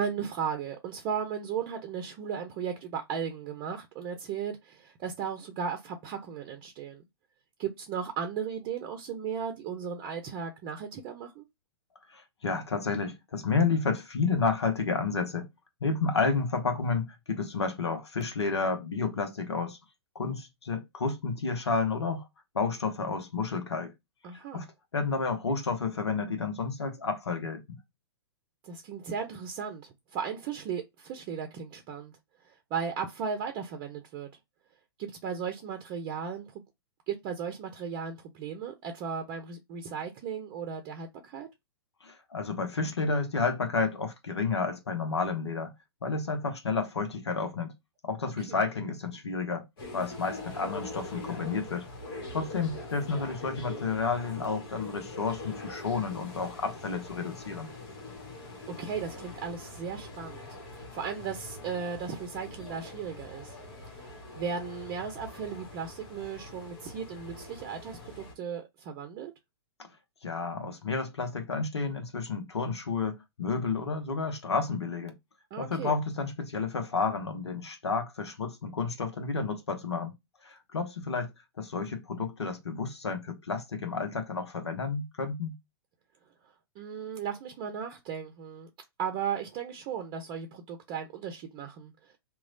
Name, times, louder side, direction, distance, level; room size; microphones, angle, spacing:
voice 1, 0.0-7.0 7.6-11.5 24.2-24.6 28.6-32.1 32.4-34.3 35.0-36.6 37.1-41.5 48.4-48.6 58.7-63.5 63.9-64.0 64.4-69.3 75.5-76.0 86.8-88.7 89.0-92.2, right 7 dB, 35° right, 0.7 m, -36 dB
voice 2, 12.1-15.5 15.8-19.8 20.1-22.3 22.5-23.9 24.5-24.7 24.9-27.8 42.0-45.7 46.0-47.7 48.0-49.7 49.9-57.7 69.8-69.9 70.2-75.2 75.5-80.1 80.4-81.3 81.6-85.6, left 4 dB, 80° left, 0.9 m, -31 dB
sound 1, 49.8-68.3, left 2 dB, 60° left, 1.4 m, -43 dB
3.0 x 2.4 x 3.8 m
figure-of-eight pair, 115°, 14 cm